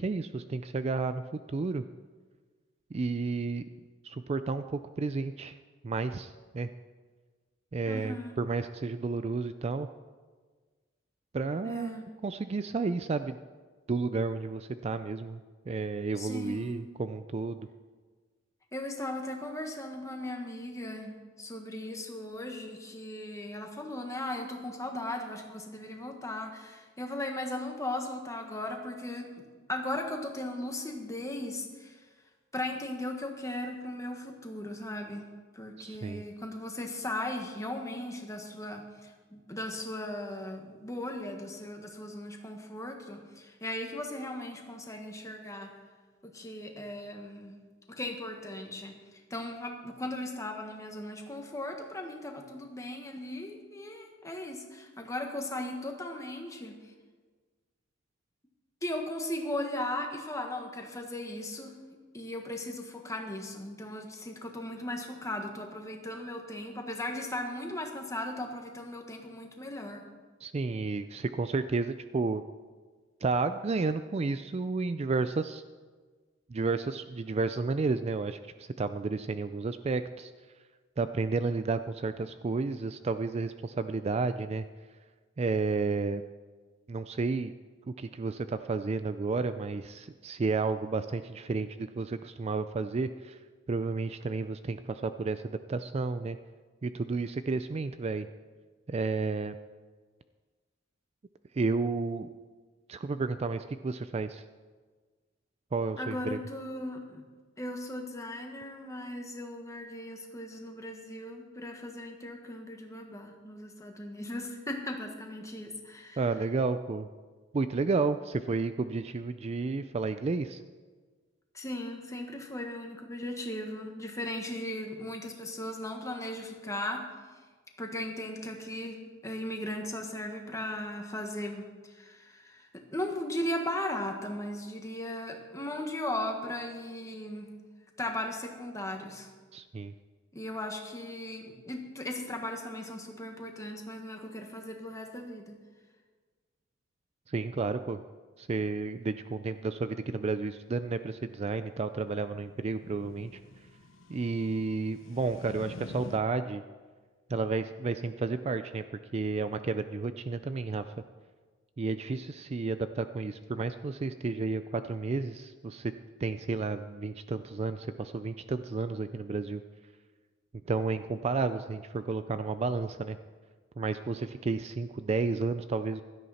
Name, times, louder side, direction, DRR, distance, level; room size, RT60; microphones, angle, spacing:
voice 1, 0.0-1.8 2.9-3.6 4.0-5.6 5.8-6.7 7.7-9.9 11.3-13.4 13.9-15.4 15.7-17.6 35.8-36.2 70.4-72.4 73.2-75.6 76.5-80.3 81.0-84.6 85.4-86.2 86.9-87.5 87.9-93.4 93.7-96.4 96.8-98.3 98.9-99.6 101.5-102.3 102.9-104.4 105.7-106.4 116.2-117.1 117.5-120.6 139.5-139.9 147.3-148.0 148.4-153.4 154.1-156.6 157.3-160.8 161.8-165.9 166.2-169.6 170.7-173.2 173.8-176.0, right 3 dB, 35° right, 11 dB, 0.4 m, -32 dB
voice 2, 7.9-8.3 11.6-12.0 16.2-16.8 18.7-32.0 32.5-35.3 35.5-45.7 46.2-47.6 47.9-49.0 49.3-56.8 58.8-61.7 62.1-70.1 106.0-107.2 107.6-116.2 121.5-127.1 127.8-137.5 138.0-139.3 140.3-145.5, left 1 dB, 15° left, 2 dB, 1.5 m, -37 dB
sound 1, 151.9-156.2, left 2 dB, 90° left, 0.9 m, -47 dB
16.0 x 12.5 x 4.2 m, 1.4 s
head